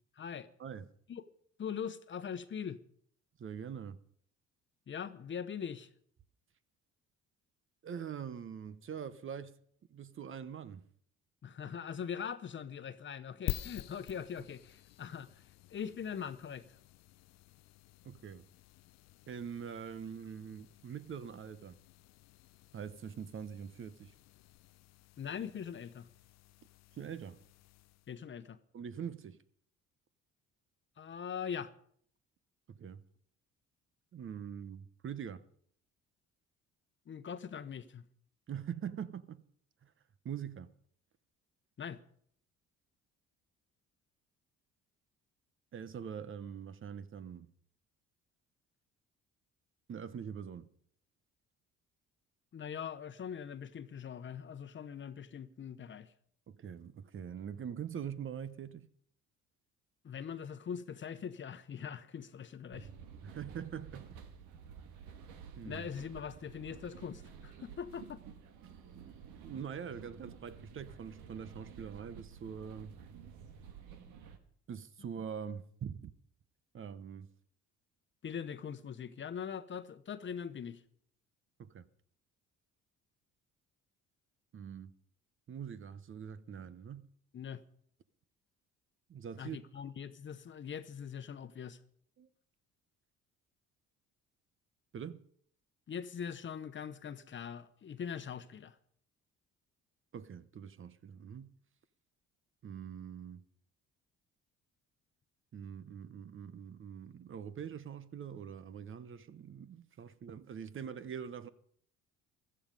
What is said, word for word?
Hi. Hi, Du, du Lust auf ein Spiel? sehr gerne. Ja, wer bin ich? Ähm, tja, vielleicht bist du ein Mann. Also wir raten schon direkt rein. Okay, okay, okay, okay. Aha. Ich bin ein Mann, korrekt. Okay. Im ähm, mittleren Alter. Heißt zwischen zwanzig und vierzig. Nein, ich bin schon älter. Schon älter. Bin schon älter. Um die fünfzig. Äh, ja. Okay. Hm, Politiker. Gott sei Dank nicht. Musiker. Nein. Er ist aber ähm, wahrscheinlich dann eine öffentliche Person. Naja, schon in einem bestimmten Genre, also schon in einem bestimmten Bereich. Okay, okay. Im künstlerischen Bereich tätig? Wenn man das als Kunst bezeichnet, ja, ja, künstlerischer Bereich. Na, Hm. es ist immer, was definierst du als Kunst? Naja, ganz, ganz breit gesteckt, von, von der Schauspielerei bis zur, bis zur ähm, Bildende Kunstmusik. Ja, na, na, dort, dort drinnen bin ich. okay. Hm. Musiker, hast du gesagt? Nein, ne? Nö. Ach, Satire. komm, jetzt ist das, jetzt ist es ja schon obvious. Bitte? Jetzt ist es schon ganz, ganz klar. Ich bin ein Schauspieler. Okay, du bist Schauspieler. Mhm. Hm. Hm, hm, hm, hm, hm, hm. Europäischer Schauspieler oder amerikanischer Sch- Schauspieler? Also ich nehme mal, gehe davon.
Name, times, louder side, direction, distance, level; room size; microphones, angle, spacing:
voice 1, 0.2-0.5 1.1-1.3 1.6-2.8 4.9-5.9 11.4-15.4 15.7-16.7 25.2-26.1 28.1-28.6 31.0-31.7 37.1-38.0 41.8-42.0 52.5-56.1 60.0-62.9 65.6-68.2 78.2-80.8 87.3-87.6 89.4-91.8 95.9-98.8, left 7 dB, 40° left, 1.0 m, -42 dB
voice 2, 3.4-4.0 7.8-9.6 9.9-10.8 18.0-18.4 19.3-21.8 22.7-24.1 26.9-27.4 28.7-29.4 32.7-33.0 34.1-35.4 38.5-39.4 39.8-39.9 40.2-40.7 45.7-47.5 49.9-50.7 56.5-58.9 63.2-64.1 65.6-65.8 68.6-69.1 69.4-73.0 74.7-76.1 76.7-77.3 81.6-81.8 84.5-84.9 85.5-87.1 89.1-89.6 92.2-92.3 94.9-95.2 100.1-101.5 102.6-103.4 105.5-111.5, right 7 dB, 45° right, 0.9 m, -43 dB
sound 1, 13.5-28.2, left 15 dB, 65° left, 0.6 m, -49 dB
sound 2, 62.7-74.4, right 7 dB, 90° right, 1.6 m, -52 dB
15.5 x 12.5 x 5.3 m
cardioid pair, 85°, 29 cm